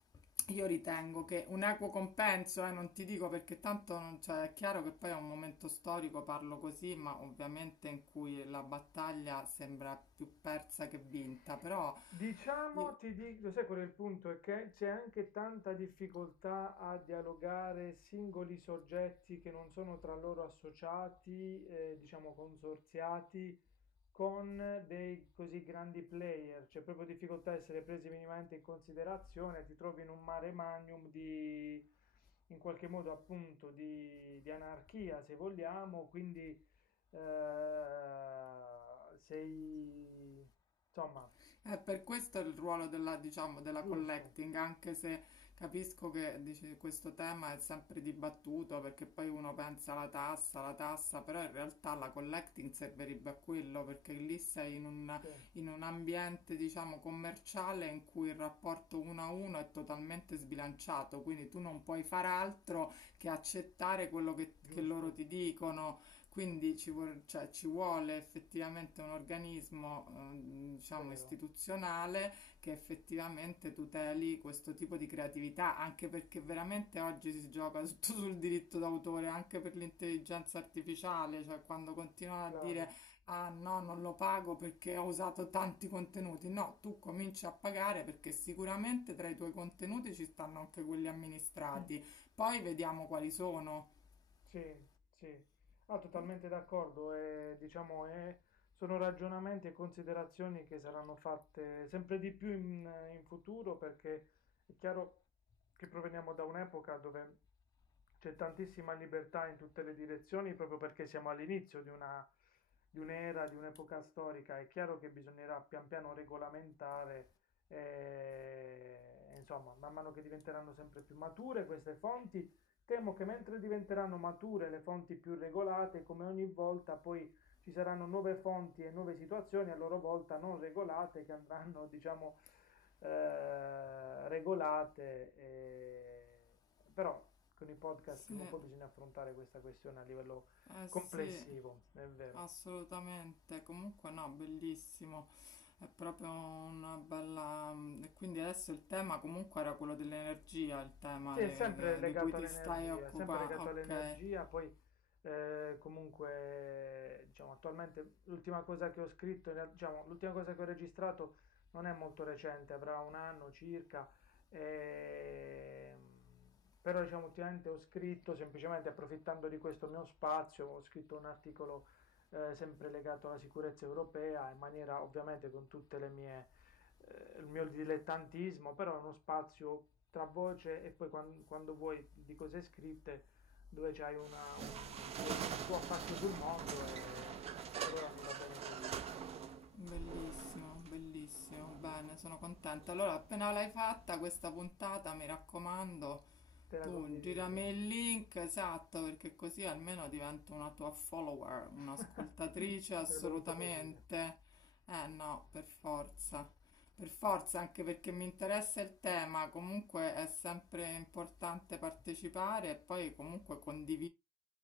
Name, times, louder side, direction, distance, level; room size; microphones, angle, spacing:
voice 1, 0.4-12.3 12.8-12.9 41.6-93.9 96.2-96.3 138.3-138.5 140.7-141.4 142.3-154.2 189.7-214.1, left 6 dB, 20° left, 0.4 m, -43 dB
voice 2, 12.1-23.6 24.1-31.8 32.5-36.6 37.1-40.5 40.9-41.3 43.8-44.3 55.2-55.4 64.6-65.1 70.9-71.3 82.5-82.9 91.7-91.9 94.5-94.9 95.2-95.4 95.9-98.4 98.8-104.2 104.8-105.2 105.8-107.4 108.2-112.3 112.9-117.3 117.7-122.5 122.9-127.4 127.7-136.5 136.9-137.3 137.6-142.4 151.3-154.7 155.2-161.3 161.7-164.1 164.5-166.5 166.8-172.0 172.3-179.8 180.1-183.2 183.7-187.4 187.9-189.0 196.7-197.6 201.7-202.7 203.1-203.9, left 8 dB, 60° left, 0.7 m, -44 dB
sound 1, 184.2-194.7, right 8 dB, 35° right, 0.4 m, -45 dB
4.9 x 2.5 x 3.1 m
cardioid pair, 110°, 17 cm